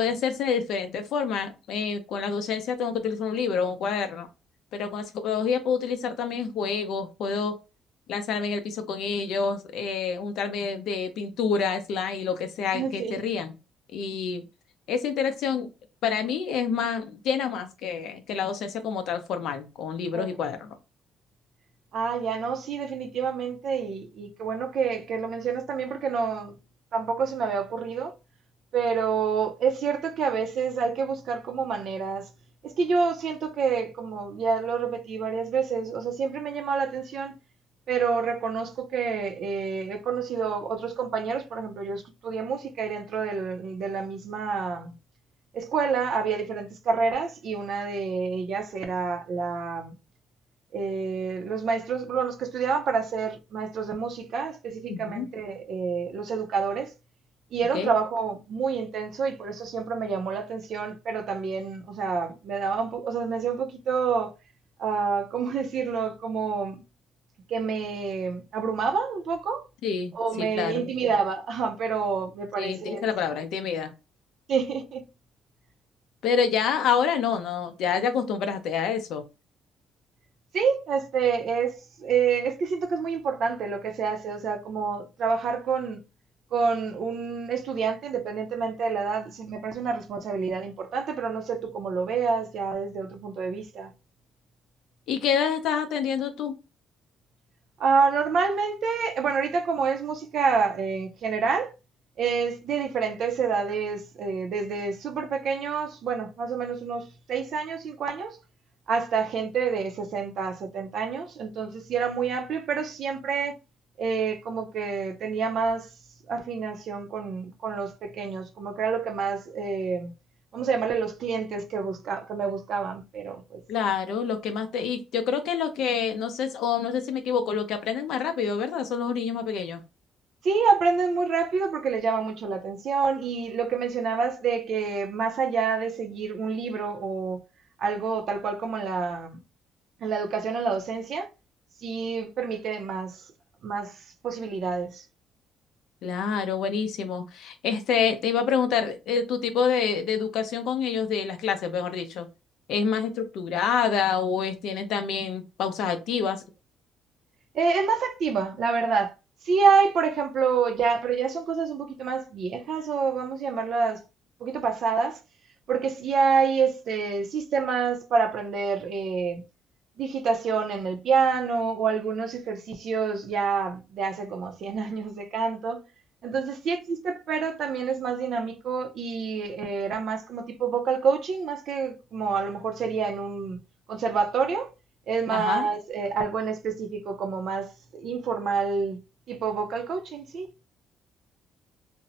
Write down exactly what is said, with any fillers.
Puede hacerse de diferentes formas. Eh, con la docencia tengo que utilizar un libro, un cuaderno, pero con la psicopedagogía puedo utilizar también juegos, puedo lanzarme en el piso con ellos, eh, untarme de pintura, slime, lo que sea que se Ok. rían. Y esa interacción para mí es más, llena más que, que la docencia como tal formal, con libros y Ok. cuadernos. Ah, ya no, sí, definitivamente, y, y qué bueno que, que lo mencionas también porque no, tampoco se me había ocurrido, pero es cierto que a veces hay que buscar como maneras. Es que yo siento que, como ya lo repetí varias veces, o sea, siempre me ha llamado la atención, pero reconozco que eh, he conocido otros compañeros, por ejemplo, yo estudié música y dentro del- de la misma escuela había diferentes carreras y una de ellas era la eh, los maestros, bueno, los que estudiaban para ser maestros de música, Ujú. específicamente eh, los educadores, y era un ¿Ok? trabajo muy intenso y por eso siempre me llamó la atención, pero también, o sea, me daba un poco, o sea, me hacía un poquito, uh, ¿cómo decirlo? Como que me abrumaba un poco Sí, o sí, me claro. intimidaba, ajá, pero me Sí, te parece, dice la palabra, intimida. sí, Pero ya ahora no, no, ya te acostumbraste a eso. sí, este, es, eh, es que siento que es muy importante lo que se hace, o sea, como trabajar con, con un estudiante, independientemente de la edad, sí, me parece una responsabilidad importante, pero no sé tú cómo lo veas, ya desde otro punto de vista. ¿Y qué edad estás atendiendo tú? Ah, normalmente, bueno, ahorita como es música en general, es de diferentes edades, eh, desde súper pequeños, bueno, más o menos unos seis años, cinco años, hasta gente de sesenta a setenta años. Entonces sí era muy amplio, pero siempre eh, como que tenía más afinación con, con los pequeños, como que era lo que más, eh, vamos a llamarle los clientes que, busca, que me buscaban, pero pues Claro, lo que más te... Y yo creo que lo que, no sé, o no sé si me equivoco, lo que aprenden más rápido, ¿verdad? Son los niños más pequeños. sí, aprenden muy rápido porque les llama mucho la atención y lo que mencionabas de que más allá de seguir un libro o algo tal cual como en la, en la educación o la docencia, sí permite más, más posibilidades. Claro, buenísimo. Este, te iba a preguntar, eh, tu tipo de, de educación con ellos, de las clases, mejor dicho, ¿es más estructurada o es, tiene también pausas activas? Eh, es más activa, la verdad. Sí hay, por ejemplo, ya, pero ya son cosas un poquito más viejas o vamos a llamarlas un poquito pasadas, porque sí hay este, sistemas para aprender eh, digitación en el piano o algunos ejercicios ya de hace como cien años de canto. Entonces sí existe, pero también es más dinámico y eh, era más como tipo vocal coaching, más que como a lo mejor sería en un conservatorio, es Ajá. más eh, algo en específico, como más informal, tipo vocal coaching, sí.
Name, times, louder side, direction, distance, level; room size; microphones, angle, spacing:
voice 1, 0.0-4.3 4.7-7.6 8.1-13.6 13.9-14.5 14.9-15.7 16.0-20.8 54.9-55.3 57.7-57.9 69.8-70.9 72.6-73.9 76.2-79.2 95.1-96.5 123.7-129.8 146.0-152.3 152.7-156.4 185.3-185.7, left 6 dB, 70° left, 0.5 m, -27 dB
voice 2, 12.7-13.2 20.1-20.3 21.9-26.5 26.9-28.1 28.7-32.3 32.6-37.3 37.9-45.0 45.5-50.0 50.7-56.9 57.5-64.3 64.8-66.8 67.5-69.6 70.1-73.1 74.5-75.0 80.5-81.7 82.0-86.0 86.5-93.9 97.8-101.7 102.2-108.4 108.9-113.5 114.0-115.9 116.3-120.1 120.5-123.6 130.4-137.4 137.8-139.4 140.0-141.3 141.8-143.2 143.6-144.0 144.2-145.0 157.5-159.1 159.4-164.0 164.4-165.2 165.7-169.4 170.0-175.8 176.2-183.6 183.9-184.7 185.1-189.0 189.3-190.6, right 5 dB, 50° right, 0.5 m, -28 dB
2.5 x 2.0 x 2.7 m
cardioid pair, 165°, 0 cm